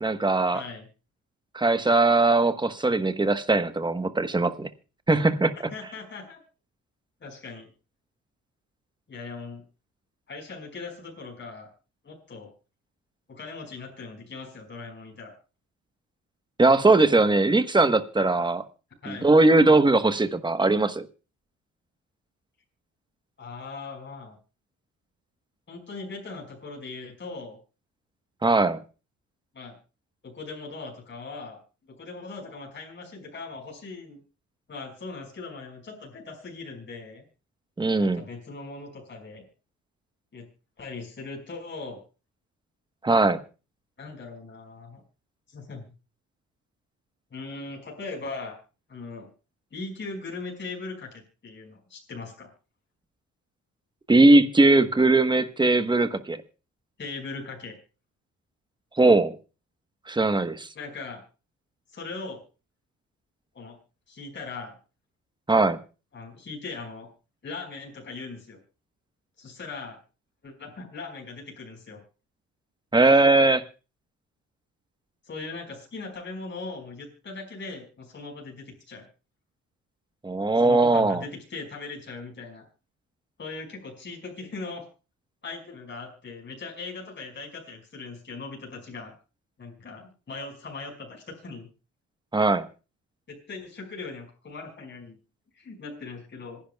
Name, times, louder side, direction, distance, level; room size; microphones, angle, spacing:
voice 1, 0.0-0.6 1.5-4.7 5.1-5.5 16.6-18.6 19.1-21.1 28.4-28.8 37.8-38.2 43.0-43.4 54.1-56.4 59.0-59.4 60.1-60.7 65.5-65.8 72.9-73.6 80.2-81.2 92.3-92.7, right 2 dB, 15° right, 1.2 m, -20 dB
voice 2, 0.5-0.9 5.7-6.4 7.2-7.7 9.1-9.6 10.3-11.7 12.0-12.5 13.3-15.3 19.0-19.3 23.4-24.4 25.7-27.6 29.5-29.8 30.2-31.6 31.9-34.2 34.7-37.3 38.0-39.5 40.3-40.5 40.8-42.0 44.0-45.0 45.5-45.9 47.3-48.6 48.9-49.3 49.7-52.5 57.0-57.8 60.7-61.2 61.9-62.4 63.5-63.8 64.1-64.8 66.1-67.1 67.4-68.6 69.4-70.0 70.4-72.0 75.2-79.1 80.6-82.6 83.4-84.8 85.4-89.1 89.6-91.7 93.3-95.2 95.6-96.6, left 3 dB, 40° left, 5.5 m, -39 dB
26.5 x 11.0 x 2.3 m
cardioid pair, 90°, 30 cm